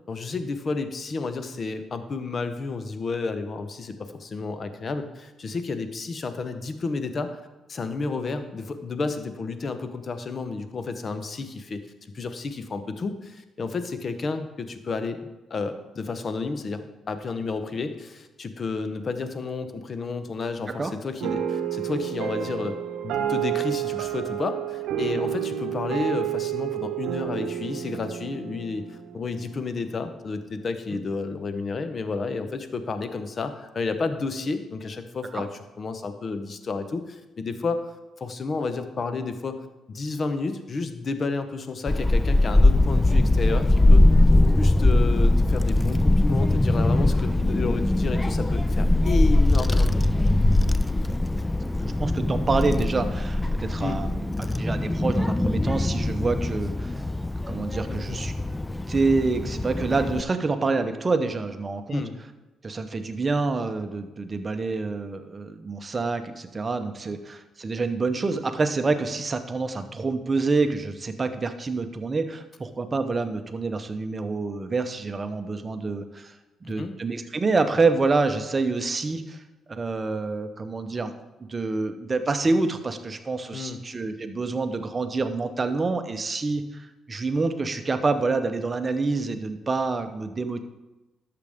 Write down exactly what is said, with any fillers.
Alors je sais que des fois les psys, on va dire, c'est un peu mal vu. On se dit: «Ouais, aller voir un psy, c'est pas forcément agréable». Je sais qu'il y a des psys sur internet diplômés d'État, c'est un numéro vert. Des fois de base, c'était pour lutter un peu contre le harcèlement, mais du coup, en fait, c'est un psy qui fait c'est plusieurs psys qui font un peu tout et en fait, c'est quelqu'un que tu peux aller, heu, de façon anonyme, c'est-à-dire appeler un numéro privé. Tu peux ne pas dire ton nom, ton prénom, ton âge, enfin, c'est D'accord. toi qui c'est toi qui, on va dire, heu, te décris si tu le souhaites ou pas et en fait, tu peux parler, heu, facilement pendant une heure avec lui, c'est gratuit. Lui, il est en gros, il est diplômé d'État, ça doit être l'État qui doit le rémunérer, mais voilà et en fait, tu peux parler comme ça. Alors, il a pas de dossier, donc à chaque fois, il faudra que D'accord. tu recommences un peu l'histoire et tout, mais des fois, forcément, on va dire parler des fois dix vingt minutes, juste déballer un peu son sac à quelqu'un qui a un autre point de vue extérieur, qui peut plus te te faire des bons compliments, te dire vraiment ce qu'il aurait dû dire et tout, ça peut faire énormément de bien. Je pense que d'en parler déjà, peut-être Mmh. à, à- déjà à des proches dans un premier temps, si je vois que, comment dire, que je suis dé- que c'est vrai que là, ne serait-ce que d'en parler avec toi déjà, je me rends compte Mmh. que ça me fait du bien euh, de, de déballer euh, euh, mon sac, et cetera. Donc c'est c'est déjà une bonne chose. Après, c'est vrai que si ça a tendance à trop me peser, que je ne sais pas vers qui me tourner, pourquoi pas voilà, me tourner vers ce numéro euh, vert si j'ai vraiment besoin de, de, Mmh. de m'exprimer. Après, voilà, j'essaye aussi, heu, comment dire? De de passer outre parce que je pense aussi Mmh. que j'ai besoin de grandir mentalement et si je lui montre que je suis capable, voilà, d'aller dans l'analyse et de ne pas me démotiver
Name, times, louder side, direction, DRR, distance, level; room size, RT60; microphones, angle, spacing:
voice 1, 0.1-7.4 7.7-11.9 12.1-22.8 23.0-35.5 35.8-39.6 39.9-44.0 44.6-50.1 53.8-54.0 57.9-58.2 61.9-62.2 76.8-76.9 83.5-83.8, left 4 dB, 45° left, 9 dB, 0.8 m, -31 dB
sound 1, 21.2-29.8, right 10 dB, 85° right, 0.8 m, -30 dB
Child speech kid speaking / Wind, 41.9-60.2, left 2 dB, 10° left, 0.3 m, -21 dB
voice 2, 51.6-57.0 57.5-58.3 58.9-62.0 62.6-76.4 76.6-79.4 79.7-81.1 81.5-90.6, right 3 dB, 30° right, 8 dB, 0.8 m, -27 dB
11.5 x 6.8 x 3.6 m, 1.1 s
cardioid pair, 90°, 0 cm